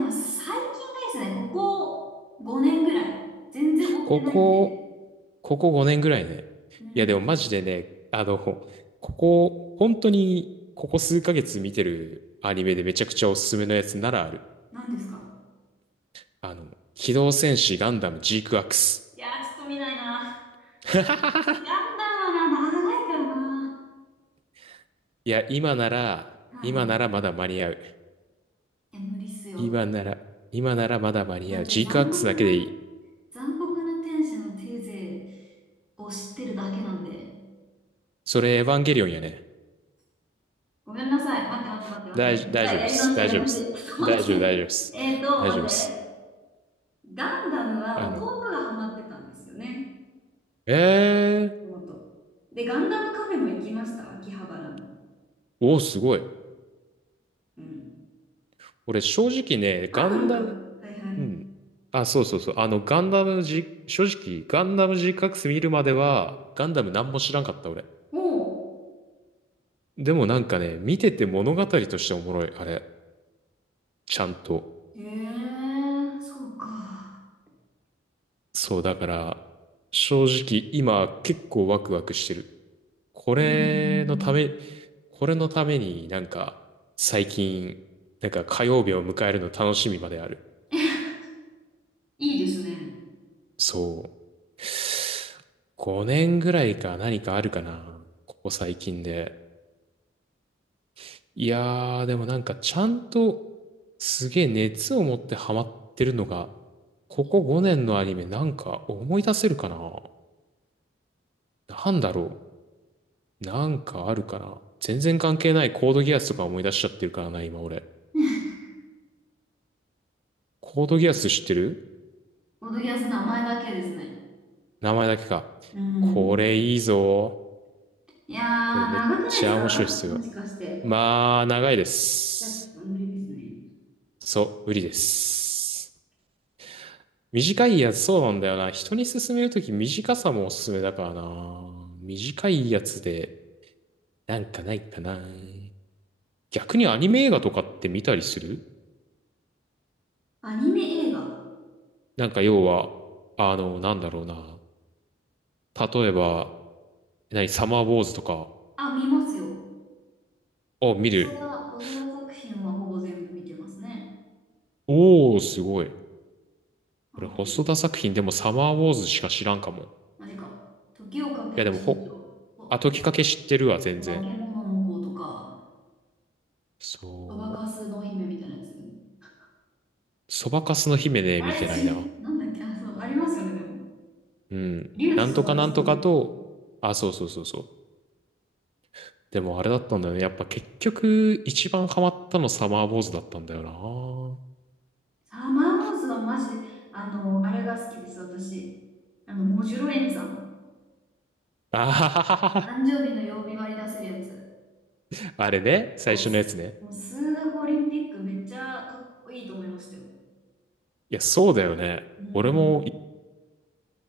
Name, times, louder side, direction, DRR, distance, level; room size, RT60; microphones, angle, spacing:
voice 1, 0.0-2.0 2.4-3.2 3.5-4.6 6.8-7.2 14.7-15.3 19.2-20.4 21.6-23.7 26.5-26.9 28.9-29.7 31.5-32.5 33.3-35.2 36.0-37.3 40.9-44.4 44.9-45.9 47.1-49.8 51.6-52.0 52.5-54.8 57.6-57.9 59.9-60.6 60.8-61.4 68.1-68.5 74.9-77.2 83.4-84.3 90.7-91.2 92.2-92.9 118.1-118.6 122.6-124.1 125.7-126.3 128.3-130.8 132.4-133.6 150.4-151.3 158.8-159.6 161.2-164.1 167.1-167.6 170.2-170.5 171.0-171.9 172.6-172.7 174.0-175.5 177.3-178.9 181.4-183.8 184.9-186.1 195.3-198.7 199.3-200.4 202.7-204.4 206.1-206.2 206.8-210.1 212.2-212.7, equal, 5° right, -5 dB, 3.0 m, -28 dB
voice 2, 4.1-4.7 5.4-6.4 7.0-7.8 8.1-8.6 9.0-10.4 10.8-14.4 16.1-16.7 17.0-19.0 20.8-21.6 24.6-24.8 25.3-26.2 26.6-27.9 29.6-30.1 30.5-32.6 38.3-39.4 42.1-43.5 44.0-44.9 45.4-45.9 48.0-48.2 50.7-51.5 55.6-56.2 58.6-60.5 61.2-61.4 61.9-67.8 70.0-72.8 74.1-74.6 78.5-79.3 79.9-82.4 83.3-84.8 85.2-86.5 87.0-87.7 88.2-90.4 93.6-94.1 94.6-95.4 95.8-98.0 98.4-99.3 101.0-103.4 104.0-105.7 106.0-106.5 107.1-110.0 111.7-112.3 113.4-114.6 114.8-117.8 120.6-121.8 124.8-125.4 126.2-127.3 128.7-129.0 129.3-130.2 130.8-132.7 134.2-135.9 136.6-137.0 137.3-143.3 144.3-145.7 146.5-148.6 152.2-152.9 153.4-154.6 155.8-156.5 157.3-158.5 160.8-161.3 161.8-162.0 164.9-165.9 167.2-169.9 171.6-172.0 172.7-174.2 176.8-177.6 180.3-182.0 184.5-184.9 185.2-186.3 186.8-187.6 188.9-194.4 201.7-202.7 205.1-206.7 211.1-212.0 212.3-212.9, right 3 dB, 30° right, 16 dB, 0.4 m, -24 dB
13.5 x 13.0 x 7.3 m, 1.3 s
head